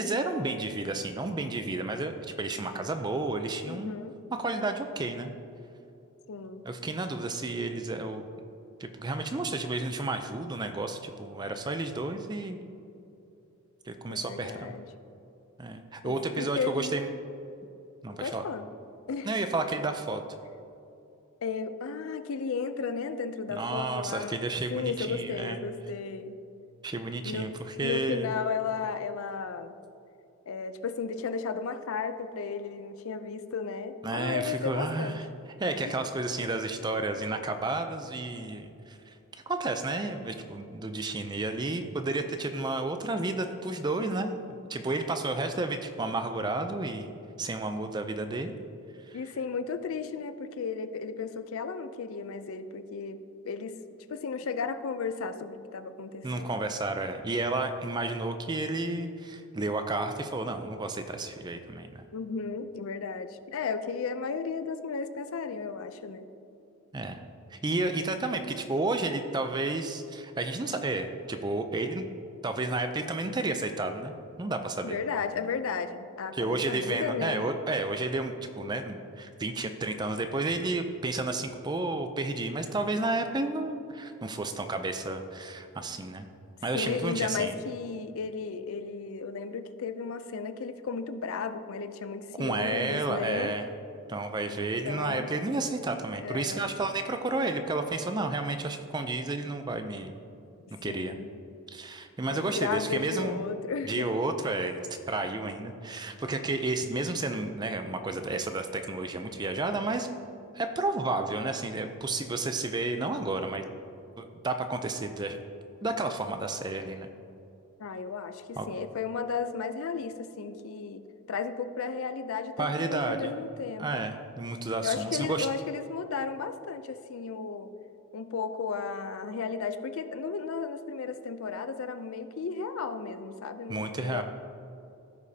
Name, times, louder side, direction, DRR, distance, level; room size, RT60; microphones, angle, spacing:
voice 1, 0.0-3.9 4.4-5.3 6.6-8.2 8.8-12.6 13.9-14.7 15.6-17.1 18.0-18.4 19.2-20.2 23.5-25.6 26.8-28.3 34.0-35.2 35.6-39.1 39.5-47.1 47.4-48.5 49.1-49.2 56.2-62.1 66.9-67.2 67.5-72.0 72.4-75.0 76.3-86.2 86.6-87.6 92.4-93.6 94.1-100.2 100.8-101.1 101.7-103.4 103.8-104.8 105.1-110.1 110.5-113.6 114.2-115.4 115.8-117.1 118.6-118.7 122.6-123.3 123.8-125.5 133.7-134.2, right 2 dB, 20° right, 7 dB, 0.4 m, -31 dB
voice 2, 3.7-4.1 6.3-6.7 14.1-14.8 16.0-17.0 18.2-18.7 19.1-19.3 21.4-24.4 24.7-26.4 27.2-27.5 27.8-29.7 30.5-35.2 35.9-36.0 49.1-53.8 54.1-56.6 62.1-66.3 74.8-77.4 86.7-93.5 94.5-95.3 96.2-96.7 100.8-101.3 102.3-104.1 117.8-121.0 121.3-124.0 124.8-127.7 128.1-134.2, left 5 dB, 70° left, 11 dB, 0.4 m, -34 dB
15.0 x 5.1 x 2.8 m, 2.7 s
head